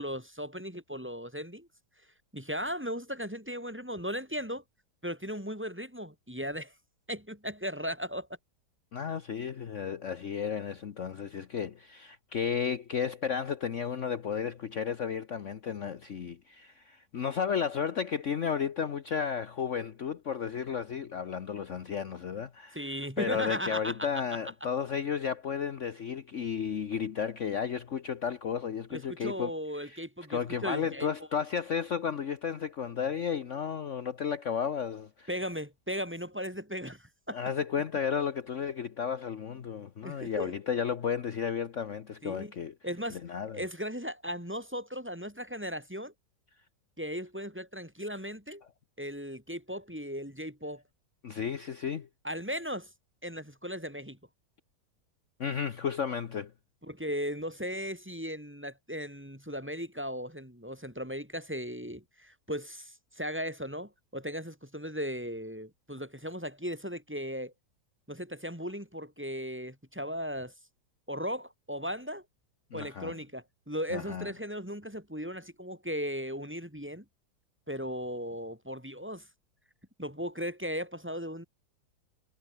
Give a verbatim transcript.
los openings y por los endings, dije, ah, me gusta esta canción, tiene buen ritmo. No la entiendo, pero tiene un muy buen ritmo. Y ya de ahí me agarraba. No, sí, a- así era en ese entonces. Y es que, ¿qué, qué esperanza tenía uno de poder escuchar eso abiertamente? ¿No? Si no sabe la suerte que tiene ahorita mucha juventud, por decirlo así, hablando los ancianos, ¿verdad? Sí. Pero de que ahorita todos ellos ya pueden decir y gritar que ya yo escucho tal cosa, yo Yo escucho K-pop. escucho el Es K-pop, yo como que, escucho el vale, tú, ha- tú K-pop. hacías eso cuando yo estaba en secundaria y no, no te la acababas. Pégame, pégame, no pares de pegar. Haz de cuenta, era lo que tú le gritabas al mundo, ¿no? Y ahorita ya lo pueden decir abiertamente, es como Sí. que Es de más, nada. es gracias a, a nosotros, a nuestra generación, que ellos pueden escuchar tranquilamente el K-pop y el J-pop. Sí, sí, sí. Al menos en las escuelas de México. Ujú, justamente. Porque no sé si en, la- en Sudamérica o, cen- o Centroamérica se, pues, se haga eso, ¿no? O tengan esas costumbres de, pues, lo que hacemos aquí, de eso de que, no sé, te hacían bullying porque escuchabas o rock, o banda, o Ajá, electrónica. Lo- esos tres ajá. géneros nunca se pudieron así como que unir bien, pero por Dios, no puedo creer que haya pasado de un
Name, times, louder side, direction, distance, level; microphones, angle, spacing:
voice 1, 0.0-1.7 2.3-4.6 5.0-6.7 7.1-8.3 22.7-24.0 28.9-31.1 35.3-37.4 40.0-40.5 42.2-42.5 42.8-43.2 43.5-46.1 47.0-48.6 49.0-50.8 52.2-52.9 53.2-54.2 56.8-67.5 68.1-70.5 71.1-72.3 72.7-77.1 77.7-79.3 80.0-81.5, equal, 5° right, 3.5 m, -37 dB
voice 2, 8.9-29.5 29.8-30.0 30.3-35.3 37.3-42.7 43.1-43.6 51.2-52.1 55.4-56.5 72.7-73.1 73.9-74.3, left 7 dB, 50° left, 1.3 m, -33 dB
omnidirectional pair, 1.8 m